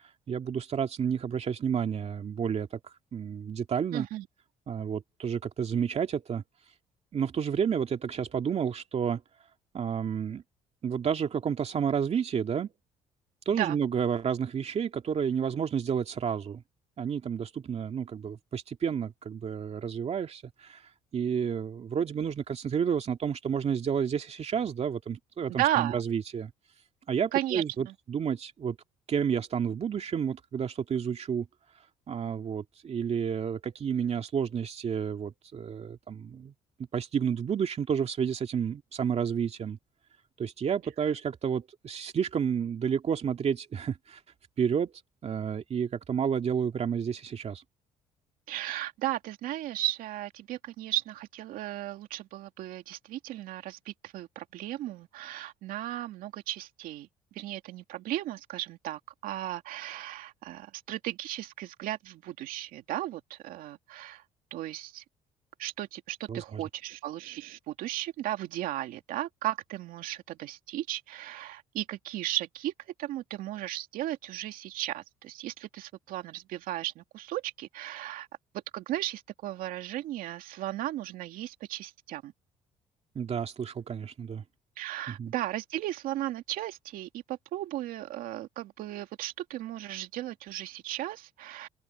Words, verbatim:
Я буду стараться на них обращать внимание более так, м, детально, Мгм. а, вот тоже как-то замечать это. Но в то же время, вот я так щас подумал, что, ам, вот даже в каком-то саморазвитии, да, тоже же Да. много разных вещей, которые невозможно сделать сразу. Они там доступны, ну, как бы постепенно, как бы развиваешься. И вроде бы нужно концентрироваться на том, что можно сделать здесь и сейчас, да, в этом в этом самом Да. развитии. А я пытаюсь вот Конечно. думать, вот кем я стану в будущем, вот когда что-то изучу, а, вот, или какие меня сложности вот, э, там постигнут в будущем тоже в связи с этим саморазвитием. То есть я пытаюсь как-то вот слишком далеко смотреть вперед, э, и как-то мало делаю прямо здесь и сейчас. Да, ты знаешь, э, тебе, конечно, хотел э, лучше было бы действительно разбить твою проблему на много частей. Вернее, это не проблема, скажем так, а, э, стратегический взгляд в будущее, да, вот, э. То есть что те что ты Возможно. хочешь получить в будущем, да, в идеале, да, как ты можешь это достичь и какие шаги к этому ты можешь сделать уже сейчас. То есть если ты свой план разбиваешь на кусочки, а, вот как, знаешь, есть такое выражение: "Слона нужно есть по частям". Да, слышал, конечно, да. Мгм. Да, раздели слона на части и попробуй, э, как бы, вот что ты можешь сделать уже сейчас.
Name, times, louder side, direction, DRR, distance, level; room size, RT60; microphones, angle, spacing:
voice 1, 0.3-2.8 3.1-4.1 4.7-6.4 7.1-9.2 9.7-10.4 10.8-12.7 13.5-16.6 17.0-20.8 21.1-26.5 27.1-28.8 29.1-31.5 32.1-36.5 36.9-39.8 40.4-44.2 44.6-44.9 45.2-47.6 66.3-66.6 83.1-84.4 85.1-85.3, right 7 dB, 45° right, 2.3 m, -30 dB
voice 2, 3.9-4.3 13.6-13.8 25.6-26.0 27.3-27.9 48.5-64.2 64.5-65.0 65.6-72.7 73.0-78.3 78.5-82.3 84.8-91.7, right 14 dB, 75° right, 2.4 m, -35 dB
open air
supercardioid pair, 80°, 15 cm